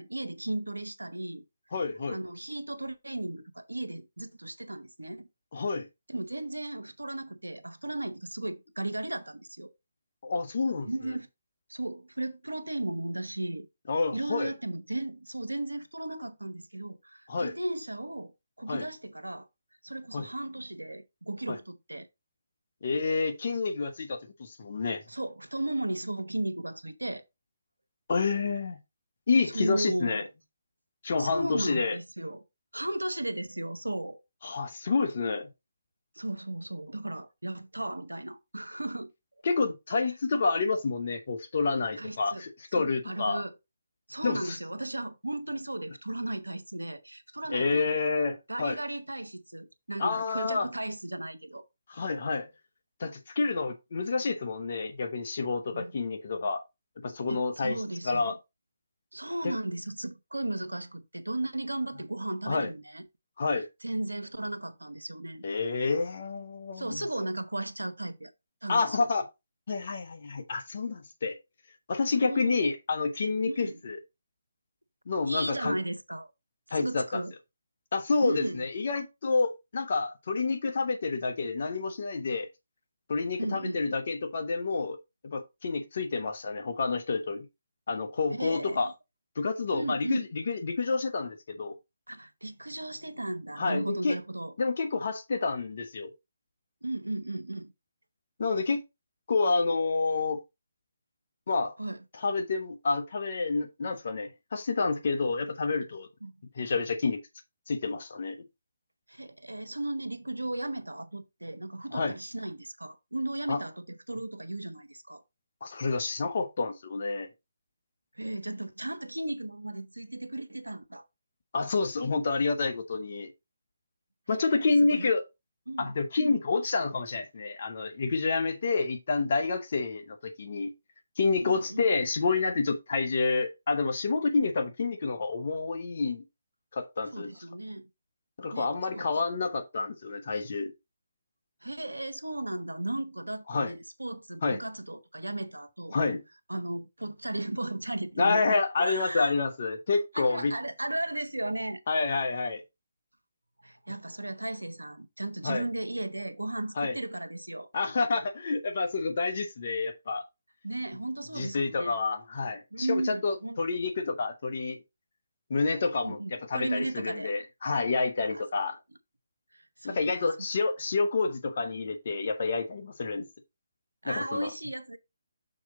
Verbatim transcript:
家で筋トレしたり、はいはい。あの、ヒートトレーニングとか家でずっとしてたんですね。はい。でも全然太らなくて、あ、太らないっていうかすごいガリガリだったんですよ。あ、そうなんですね。全然、そう、プレプロテインも飲んだし、あ、いろいろはい。やっても全そう、全然太らなかったんですけど、はい。自転車を漕ぎ出はい。してから、それこそはい。半年でごキロはい。太って、ええー、筋肉がついたってことですもんね。そう、太ももにそう筋肉がついて、ええー、いい兆しですね。そう、しかも半そうなんで年で。すよ。半年でですよ、そう。は、すごいですね。そうそうそう。だから、やったーみたいな。結構体質とかありますもんね。こう太らないとか、ふ体質、太るそう、あとか。る。でも、そうなんですよ。す私は本当にそうで、太らない体質で、太らないっていうか、ええー、はい。ガリガリ体質、なんか虚弱あ体質じゃないけど。あ、はいはい。だってつけるの難しいですもんね。逆に脂肪とか筋肉とか。やっぱそこいや、の体そうです。質から。そうなで、んですよ。すっごい難しくって、どんなに頑張ってご飯食べはい。てもね、はい。全然太らなかったんですよね。えそう、えそすぐお腹壊しちゃうタイプやったんあ、ですよ。はいはいはいはい。あ、そうなんすって。私逆に、あの、筋肉質のなんか、かいいじゃないですか。体質つくつく。だったんですよ。あ、そうですね。うん。意外と、なんか、鶏肉食べてるだけで、何もしないで、鶏肉食べてるうん。だけとかでも、やっぱ筋肉ついてましたね、他の人より。あの、高へえ。校とか、部活動、まあ、陸うんうん。陸陸上してたんですけど、あ、陸上してたんだ。なはい。で、るほどなるけほど。でも結構走ってたんですよ。うんうんうんなので結構あの、まあ、うん。はい。食べてもあ、食べなんすかね、走ってたんですけど、やっぱ食べると、うん。めちゃめちゃ筋肉つついてましたね。へえ、そのね、陸上をやめた後って、なんか太っはい。たりしないんですか？運動をやめたあ、後って太るとか言うじゃないですか。それがしなかったんですよね。へえ、ちょっとちゃんと筋肉のままでついててくれてたんだ。あ、そうです。本当ありがたいことに。まあ、ちょっと筋肉、すごい。うあ、ん。でも筋肉落ちたのかもしれないですね。あの、陸上やめて、一旦大学生の時に、筋肉落ちて、うんうん。脂肪になってちょっと体重、あ、でも脂肪と筋肉多分筋肉の方が重いかったんですよ、そうです確か。よね。だからこうあんまり変わんなかったんですよね、体重。へえ、そうなんだ。なんかだっはい。てスポーツ部はい。活動とかやめた後、はい。あの、ぽっちゃりぽっちゃりっていうか、あ、あります、あります。結あれ構び、あるあるあるですよね。はいはいはい。やっぱそれは大成さん、ちゃんと自はい。分で家でご飯作はい。ってるからですよ。あははやっぱそこ大事っすね、やっぱ。ね、ほんとそうですよ自炊とかね。は。はい。しかもちゃんうん、とほん鶏肉とか鶏胸とかもやっぱ食べたりす鶏胸とかで。るんで、はい、焼いたりあ、そう。とか。なんか意外とそうそう。塩、塩麹とかに入れて、やっぱ焼いたりもするんです。なんかああ、美味その、しいやつ。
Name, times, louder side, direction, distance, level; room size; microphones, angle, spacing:
voice 1, 0.0-1.4 2.1-5.3 6.1-9.7 10.8-11.3 11.7-13.7 14.1-18.3 18.6-19.5 19.8-22.1 25.1-27.2 29.4-30.3 31.2-32.4 32.7-34.2 36.2-39.1 39.9-40.1 42.0-42.5 42.7-43.5 44.1-48.0 48.5-51.6 55.7-56.0 57.3-58.4 59.1-63.1 63.8-65.4 66.7-68.3 68.6-69.1 72.2-72.7 73.4-73.8 75.3-76.3 76.7-77.3 78.2-78.7 83.4-83.8 88.3-88.9 89.7-90.2 92.1-94.5 96.8-97.7 101.8-102.0 106.2-106.3 109.1-115.2 118.1-121.1 124.3-125.1 125.7-126.4 131.4-131.9 137.1-137.9 138.5-139.1 141.6-146.0 146.5-149.3 150.1-151.8 153.6-157.7 160.6-162.0 162.7-163.6 166.0-167.3 168.3-168.7 169.5-170.3 174.0-175.0, right 1 dB, 85° right, 0.8 m, -35 dB
voice 2, 1.7-2.2 5.5-5.9 10.2-10.9 13.9-14.5 17.3-17.5 18.7-18.8 20.1-20.3 21.5-21.6 22.8-25.0 28.1-28.8 29.3-30.2 31.0-32.0 34.4-35.5 39.4-43.4 44.2-44.6 47.5-48.8 50.0-50.7 51.9-52.5 53.0-56.6 57.0-57.8 58.0-58.3 59.4-59.5 62.5-62.7 63.4-63.7 65.4-67.0 68.7-69.2 69.7-71.4 71.9-74.0 75.1-75.8 76.7-77.2 77.9-82.5 83.1-85.0 85.2-87.5 87.9-88.9 89.4-91.8 93.6-94.2 94.6-96.1 98.4-98.8 99.3-100.4 101.5-101.7 102.2-106.1 106.6-107.2 107.7-108.4 111.9-112.1 113.5-113.6 115.6-117.3 121.5-123.3 124.3-125.2 125.8-130.7 131.2-136.2 136.7-137.3 138.4-140.7 143.5-143.7 144.4-144.6 145.9-146.2 148.2-150.5 151.9-152.6 155.4-155.6 156.8-157.0 157.7-160.2 161.3-164.8 165.5-168.8 169.8-173.2 174.0-174.5, left 4 dB, 50° left, 1.2 m, -29 dB
6.5 x 4.5 x 4.0 m
figure-of-eight pair, 145°, 0 cm